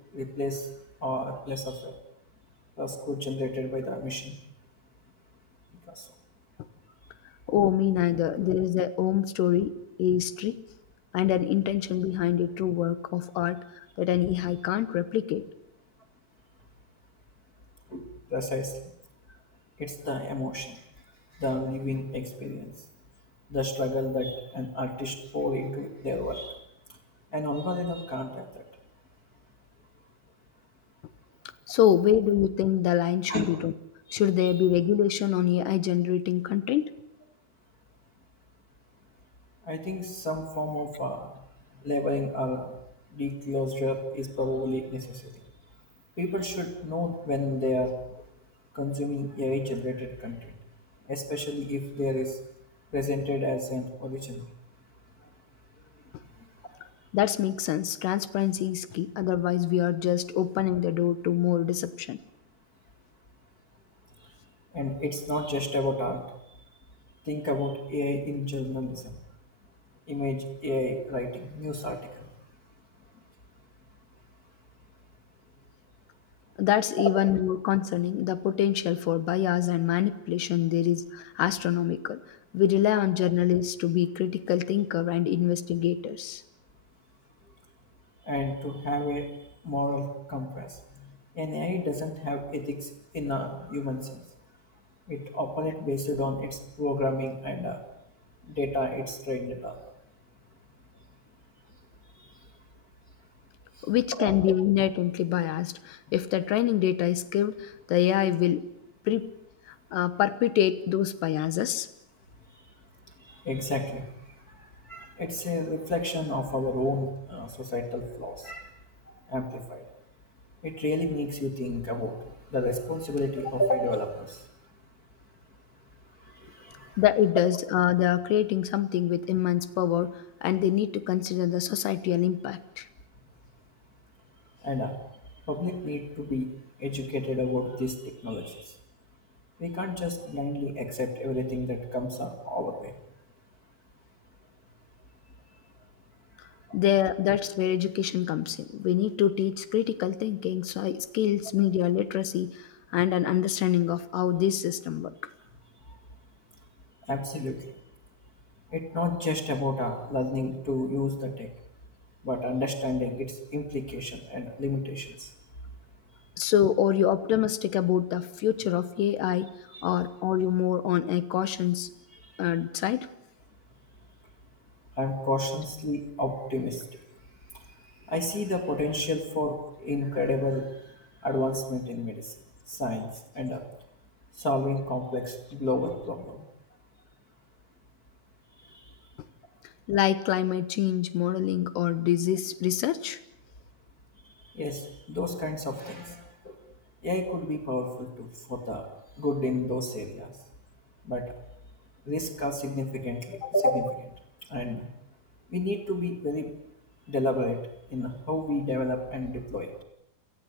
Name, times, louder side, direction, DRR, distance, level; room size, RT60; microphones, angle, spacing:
voice 1, 0.1-0.7 1.0-1.9 2.8-4.3 5.9-6.0 8.3-8.4 17.9-18.0 18.3-18.7 19.8-20.8 21.4-22.7 23.5-26.6 27.3-28.6 33.3-33.5 34.4-34.5 39.7-41.3 41.8-42.7 43.1-45.2 46.2-47.9 48.7-50.5 51.1-52.4 52.9-54.4 64.7-66.2 67.2-69.1 70.1-72.3 77.0-77.1 88.2-89.3 89.6-91.1 91.3-92.9 93.1-94.2 95.1-97.8 98.5-99.7 104.2-104.3 113.3-114.1 114.6-118.7 119.3-119.8 120.6-122.2 122.5-124.4 126.4-127.0 134.6-135.0 135.5-136.5 136.8-138.7 139.6-142.9 146.7-146.8 157.1-157.6 158.7-161.5 162.2-165.3 169.7-169.9 175.0-176.8 178.1-180.7 181.2-182.3 182.7-183.1 183.3-183.6 184.4-186.4 194.5-196.5 197.0-198.8 199.2-200.3 201.1-201.2 202.1-204.1 204.5-204.9 205.5-206.5 207.1-207.6 207.9-209.7, left 2 dB, 30° left, 4 dB, 1.7 m, -31 dB
voice 2, 7.5-10.6 11.1-15.4 31.7-33.7 34.1-36.9 57.1-62.2 76.6-82.2 82.5-86.4 103.8-108.6 109.1-109.3 109.7-111.9 127.0-132.9 146.7-155.1 166.4-169.5 169.8-171.9 172.4-173.1 189.9-193.2 203.4-203.5, left 12 dB, 70° left, 14 dB, 2.9 m, -25 dB
29.5 x 18.5 x 9.9 m, 0.78 s
omnidirectional pair, 5.7 m